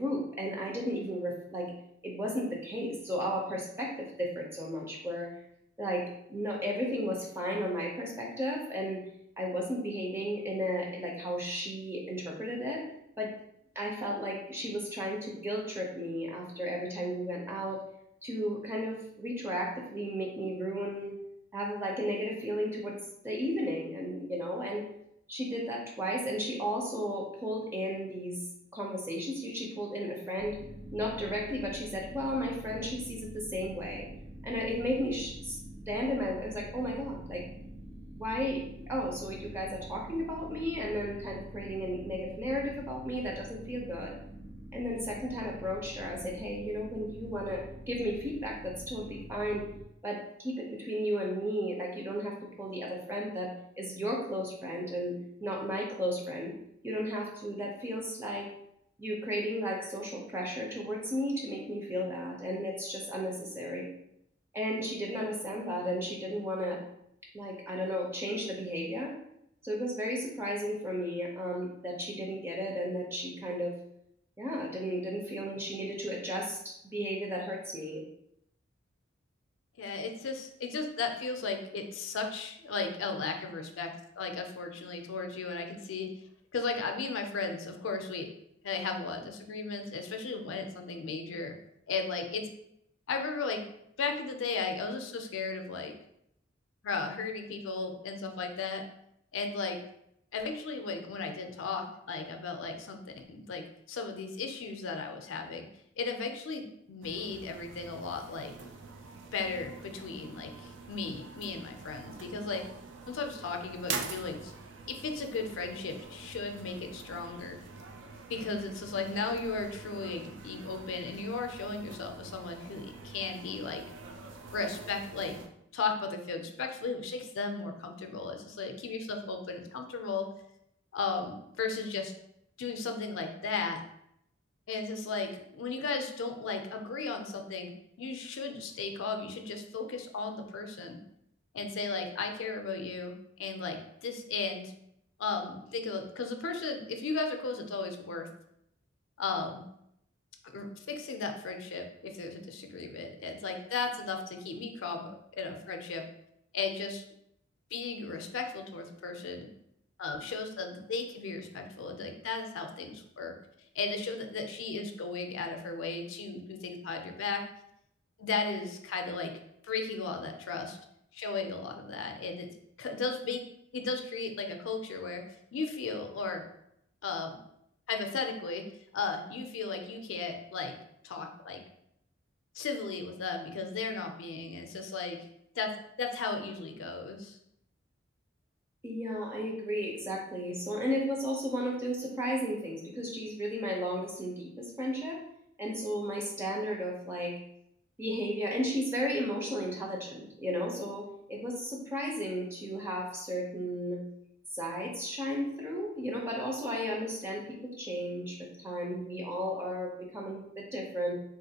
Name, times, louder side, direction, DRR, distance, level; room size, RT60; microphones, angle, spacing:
voice 1, 0.0-1.7 2.0-5.3 5.8-9.0 9.4-12.8 13.2-13.3 13.8-17.8 18.2-21.1 21.5-23.0 23.2-24.8 25.3-28.4 28.7-30.6 30.9-34.1 34.4-35.6 35.9-37.5 38.2-44.1 44.7-49.7 50.0-56.5 56.8-58.5 59.0-63.9 64.5-66.8 67.3-69.1 69.6-73.8 74.4-78.0 188.8-195.2 195.6-197.3 198.0-204.0 204.5-211.1, equal, 10° right, -2 dB, 0.6 m, -34 dB
sound 1, 30.4-49.8, right 1 dB, 45° right, 1.0 m, -46 dB
voice 2, 79.8-86.1 86.5-88.3 88.6-91.6 91.9-92.5 93.1-93.6 94.0-95.9 96.8-98.8 99.3-99.8 100.3-105.7 106.0-108.5 109.3-112.6 113.1-114.5 114.9-117.6 118.3-123.8 124.5-125.4 125.7-130.3 130.9-132.1 132.6-133.8 134.7-137.7 138.0-141.0 141.5-143.1 143.4-144.7 145.2-148.3 149.2-149.6 150.5-156.0 156.5-157.0 157.7-159.5 160.0-163.3 163.7-167.4 168.2-169.3 169.6-170.8 171.1-172.5 172.8-173.4 173.7-175.2 175.5-176.4 177.0-177.4 177.9-178.7 178.9-180.7 181.0-181.6 182.5-185.2 185.6-185.7 186.0-187.4, left 4 dB, 85° left, 5 dB, 0.4 m, -35 dB
sound 2, 107.0-125.5, right 4 dB, 70° right, 0.4 m, -45 dB
3.5 x 2.5 x 2.8 m, 0.76 s
head